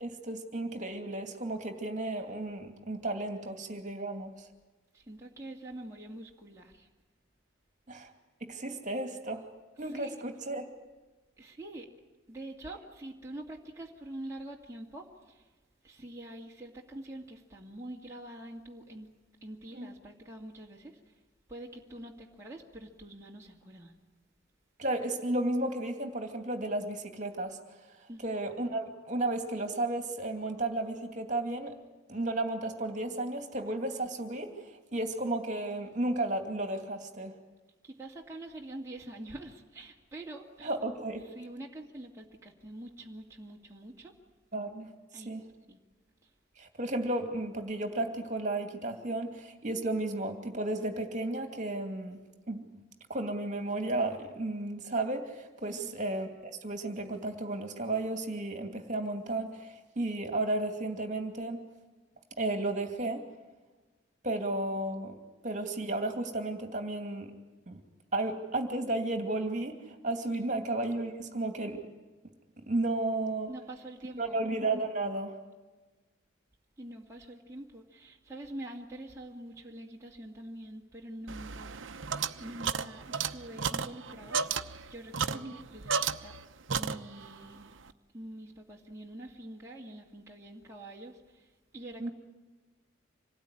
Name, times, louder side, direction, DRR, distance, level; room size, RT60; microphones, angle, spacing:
voice 1, 0.0-4.5 7.9-8.1 8.4-9.4 9.8-10.7 19.7-19.9 24.8-27.6 28.0-31.7 32.1-34.6 34.9-37.3 40.6-41.2 44.5-44.9 45.1-45.4 46.6-52.2 52.5-52.7 53.1-61.6 62.4-63.2 64.2-65.1 65.4-67.3 67.7-67.8 68.1-71.8 72.7-73.5 74.2-75.4 85.3-85.5 92.0-92.1, right 2 dB, 40° right, 5 dB, 2.6 m, -33 dB
voice 2, 4.9-6.9 9.8-10.2 11.4-11.9 12.3-15.5 15.8-19.1 19.4-21.2 21.5-23.9 28.1-28.3 37.8-40.7 41.2-44.1 45.1-45.3 45.7-45.8 46.2-46.3 55.7-56.0 70.5-70.6 73.5-74.4 76.8-86.4 86.7-87.8 88.1-92.1, right 1 dB, 15° right, -3 dB, 2.3 m, -45 dB
sound 1, 81.3-86.4 86.7-87.4, right 6 dB, 70° right, 0.9 m, -34 dB
26.5 x 18.5 x 9.9 m, 1.2 s
head